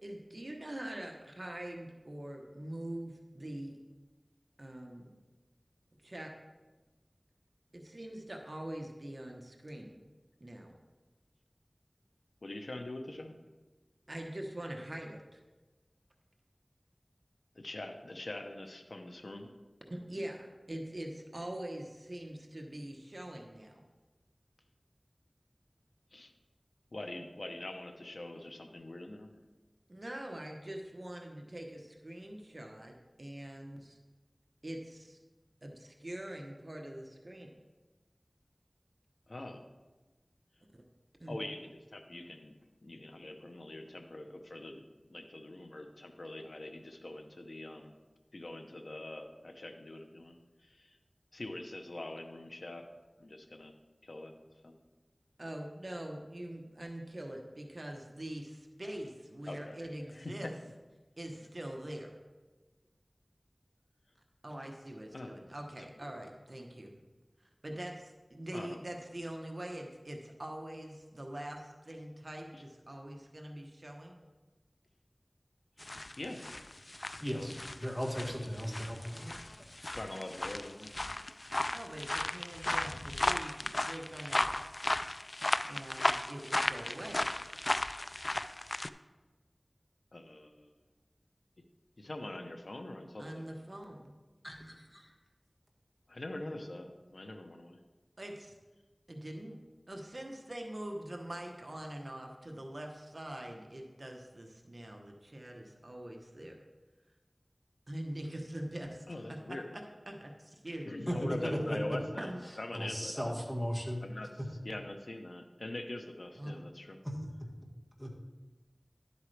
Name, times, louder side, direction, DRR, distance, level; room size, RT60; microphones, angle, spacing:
voice 1, 0.0-3.8 4.6-5.1 6.0-6.3 7.7-10.0 10.4-10.8 14.1-15.4 19.9-23.8 29.9-34.0 34.6-35.2 35.6-37.5 41.2-41.4 55.4-60.5 61.2-62.1 64.4-67.0 67.4-74.2 79.2-79.3 81.4-84.5 85.7-87.4 93.2-94.1 98.2-98.6 99.1-99.6 99.9-106.6 107.9-110.9 112.2-112.4 116.4-116.6, right 1 dB, 60° right, 2 dB, 1.0 m, -44 dB
voice 2, 12.4-13.3 17.5-19.5 26.1-26.3 26.9-29.3 39.3-39.6 41.3-42.5 42.8-47.9 48.3-51.0 51.3-52.9 53.2-53.7 54.0-54.3 54.6-54.8 59.5-59.8 60.1-60.5 65.1-65.4 66.0-66.1 68.5-69.0 72.5-72.6 75.8-76.4 77.3-77.6 79.9-80.9 90.1-90.7 92.0-93.4 96.1-97.8 109.1-109.8 110.9-113.3 114.0-117.0, left 1 dB, 85° left, 5 dB, 0.8 m, -44 dB
sound 1, 75.8-88.9, left 1 dB, 50° left, 0.3 m, -35 dB
voice 3, 77.2-77.5 77.8-79.2 79.8-80.0 94.4-95.1 111.1-111.8 112.7-114.0 117.0-117.2 118.0-118.1, equal, 5° left, -1 dB, 1.6 m, -36 dB
11.0 x 8.1 x 3.3 m, 1.2 s
wide cardioid pair, 45°, 0 cm